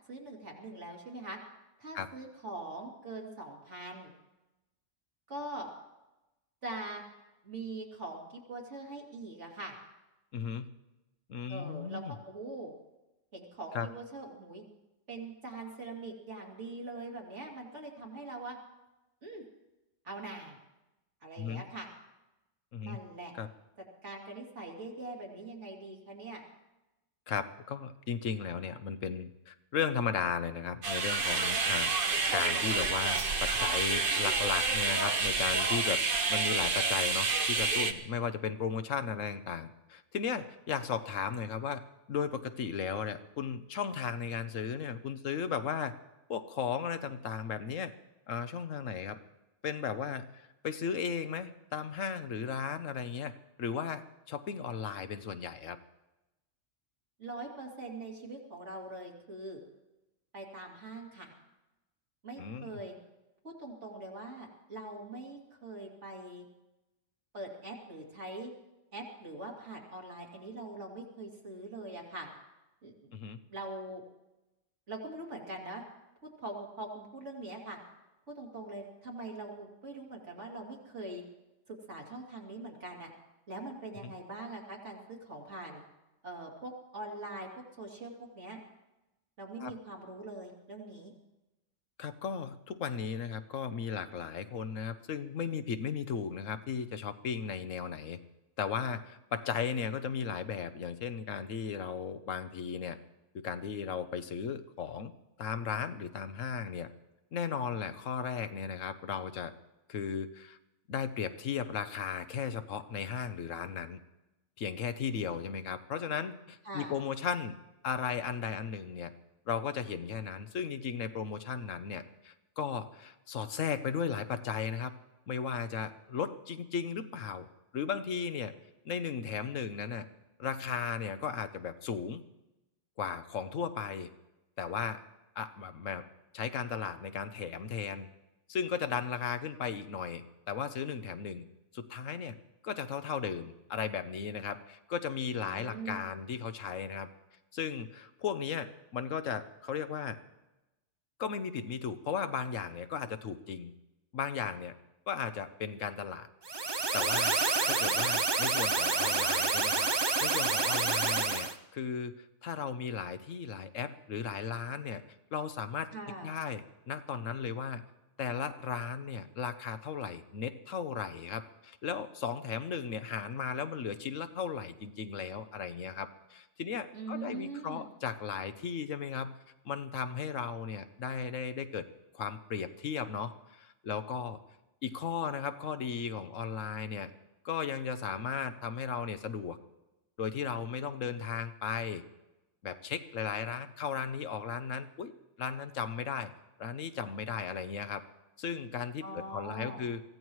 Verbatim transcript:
ซื้อหนึ่งแถมหนึ่งแล้วใช่ไหมคะ ถ้าซื้อครับ ของเกิน สองพัน ก็จะมีของกิฟต์วอเชอร์ให้อีกอะค่ะ อือฮึ อืเออ เราก็ ม โอ้โฮ เห็นของกคริับ ฟต์วอเชอร์ โอ้โฮ เป็นจานเซรามิกอย่างดีเลยแบบเนี้ย มันก็เลยทำให้เราอะ อืม เอาน่า อะไรอือฮอย่างึ เงี้ยค่ะ อือฮึ นั่นแหละ ครับ จัดการกับนิสัยแย่ ๆ แบบนี้ยังไงดีคะเนี่ย? ครับ ก็จริง ๆ แล้วเนี่ย มันเป็นเรื่องธรรมดาเลยนะครับ ในเรื่องของ อ่า การที่แบบว่าปัจจัยหลัก ๆ เนี่ยนะครับ ในการที่แบบมันมีหลายปัจจัยอะเนาะที่กระตุ้น ไม่ว่าจะเป็นโพรโมชันอะไรต่าง ๆ ทีเนี้ยอยากสอบถามหน่อยครับว่า โดยปกติแล้วเนี่ย คุณ ช่องทางในการซื้อเนี่ย คุณซื้อแบบว่าพวกของอะไรต่าง ๆ แบบเนี้ย อ่า ช่องทางไหนครับ? เป็นแบบว่าไปซื้อเองไหม? ตามห้างหรือร้าน อะไรเงี้ย หรือว่าช็อปปิงออนไลน์เป็นส่วนใหญ่ครับ? ร้อยเปอร์เซ็นต์ ในชีวิตของเราเลย คือไปตามห้างค่ะ ไม่อืเคม ย พูดตรง ๆ เลยว่า เราไม่เคยไปเปิดแอป หรือใช้แอป หรือว่าผ่านออนไลน์ อันนี้เรา เราไม่เคยซื้อเลยอะค่ะ อ อือฮึ เรา เราก็ไม่รู้เหมือนกันนะ พูด พอ พอคุณพูดเรื่องเนี้ยค่ะ พูดตรง ๆ เลย ทำไมเราไม่รู้เหมือนกันว่า เราไม่เคยศึกษาช่องทางนี้เหมือนกันน่ะ แล้วมันเป็นยอือฮัึ งไงบ้างอะคะ การซื้อของผ่าน เอ่อ พวกออนไลน์ พวก social พวกเนี้ย เราไม่มครัีบ ความรู้เลยเรื่องนี้ ครับ ก็ทุกวันนี้นะครับ ก็มีหลากหลายคนนะครับ ซึ่งไม่มีผิดไม่มีถูกนะครับที่จะช็อปปิงในแนวไหน แต่ว่าปัจจัยเนี่ยก็จะมีหลายแบบ อย่างเช่น การที่เรา บางทีเนี่ย คือการที่เราไปซื้อของตามร้านหรือตามห้างเนี่ย แน่นอนแหละข้อแรกเนี่ยนะครับ เราจะ คือได้เปรียบเทียบราคาแค่เฉพาะในห้างหรือร้านนั้น เพียงแค่ที่เดียว ใช่ไหมครับ เพราะฉะนั้นค่มีโพระ โมชันอะไรอันใดอันหนึ่งเนี่ย เราก็จะเห็นแค่นั้น ซึ่งจริง ๆ ในโพรโมชันนั้นเนี่ย ก็สอดแทรกไปด้วยหลายปัจจัยนะครับ ไม่ว่าจะลดจริง ๆ หรือเปล่า หรือบางทีเนี่ยใน หนึ่ง แถม หนึ่ง นั้นน่ะ ราคาเนี่ยก็อาจจะแบบสูงกว่าของทั่วไป แต่ว่า อะ แบบ แบบใช้การตลาดในการแถมแทน ซึ่งก็จะดันราคาขึ้นไปอีกหน่อย แต่ว่าซื้อ หนึ่ง แถม หนึ่ง สุดท้ายเนี่ยก็จะเท่า ๆ เดิม อะไรแบบนี้นะครับ ก็จะมีหลายหลักกาอืม รที่เขาใช้นะครับ ซึ่งพวกเนี้ยมันก็จะ เขาเรียกว่า ก็ไม่มีผิดมีถูก เพราะว่าบางอย่างเนี่ยก็อาจจะถูกจริง บางอย่างเนี่ยก็อาจจะเป็นการตลาด แต่ว่าถ้าเกิดว่าในส่วนของออนไลน์ใช่ไหมครับ ในส่วนของออนไลน์เนี่ย คือถ้าเรามีหลายที่หลายแอป หรือหลายร้านเนี่ย เราสามารถค่เช็กไะ ด้ ณ ตอนนั้นเลยว่า แต่ละร้านเนี่ยราคาเท่าไร เน็ตเท่าไรครับ แล้ว สอง แถม หนึ่ง เนี่ย หารมาแล้วมันเหลือชิ้นละเท่าไรจริง ๆ แล้ว อะไรอย่างเงี้ยครับ ทีเนี้ยอืก็ได้วิเคราะห์ม จากหลายที่ ใช่ไหมครับ มันทำให้เราเนี่ยได้ ได้ ได้เกิดความเปรียบเทียบเนาะ แล้วก็อีกข้อนะครับ ข้อดีของออนไลน์เนี่ย ก็ยังจะสามารถทำให้เราเนี่ยสะดวก โดยที่เราไม่ต้องเดินทางไป แบบเช็กหลาย ๆ ร้าน เข้าร้านนี้ออกร้านนั้น อุ๊ย ร้านนั้นจำไม่ได้ ร้านนี้จำไม่ได้ อะไรเงี้ยครับ ซึ่งการที่อ๋เปิดออนไลน์ ก็คือ อ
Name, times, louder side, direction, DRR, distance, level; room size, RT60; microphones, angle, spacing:
voice 1, 0.1-1.4 1.8-4.1 5.3-5.7 6.6-7.0 7.4-9.7 11.5-12.7 13.3-14.6 15.1-18.6 19.2-19.4 20.0-20.6 21.2-21.9 22.8-23.3 24.0-26.4 57.2-59.6 60.3-61.3 62.2-63.0 63.4-66.5 67.3-68.5 68.9-72.3 72.8-73.2 73.5-74.0 74.9-75.8 76.2-77.8 78.3-81.2 81.7-83.1 83.5-85.8 86.2-87.5 87.8-88.6 89.4-91.1 116.6-117.0 145.4-146.1 165.9-166.3 176.9-177.9 199.0-199.8, right 2 dB, 70° right, -1 dB, 3.0 m, -43 dB
voice 2, 10.3-10.7 11.3-12.1 13.7-13.9 21.4-21.7 22.7-23.0 23.3-23.5 27.3-31.9 32.3-36.0 36.3-41.8 42.1-45.9 46.3-47.9 48.3-49.2 49.6-53.3 53.6-55.8 62.4-62.7 73.1-73.4 84.0-84.1 89.6-89.7 92.0-98.2 98.6-103.0 103.3-105.1 105.4-106.9 107.3-109.5 109.9-110.6 110.9-114.0 114.6-117.6 117.8-119.1 119.5-124.9 125.3-127.5 127.7-128.5 128.8-130.1 130.4-132.2 133.0-134.1 134.6-135.0 135.4-136.1 136.3-138.1 138.5-141.4 141.7-142.4 142.6-147.1 147.5-150.2 151.2-153.7 154.1-154.7 155.1-156.3 156.6-159.9 160.2-165.0 165.3-165.9 166.2-167.8 168.2-179.3 179.6-181.8 182.1-184.4 184.8-187.1 187.4-189.6 190.2-192.0 192.6-195.1 195.4-196.3 196.6-198.0 198.4-200.0, left 7 dB, 90° left, 11 dB, 1.2 m, -36 dB
sound 1, 30.8-37.9, right 4 dB, 50° right, 1.1 m, -29 dB
sound 2, 156.4-161.5, right 4 dB, 30° right, 0.5 m, -28 dB
23.5 x 16.0 x 3.1 m, 0.98 s
omnidirectional pair, 1.3 m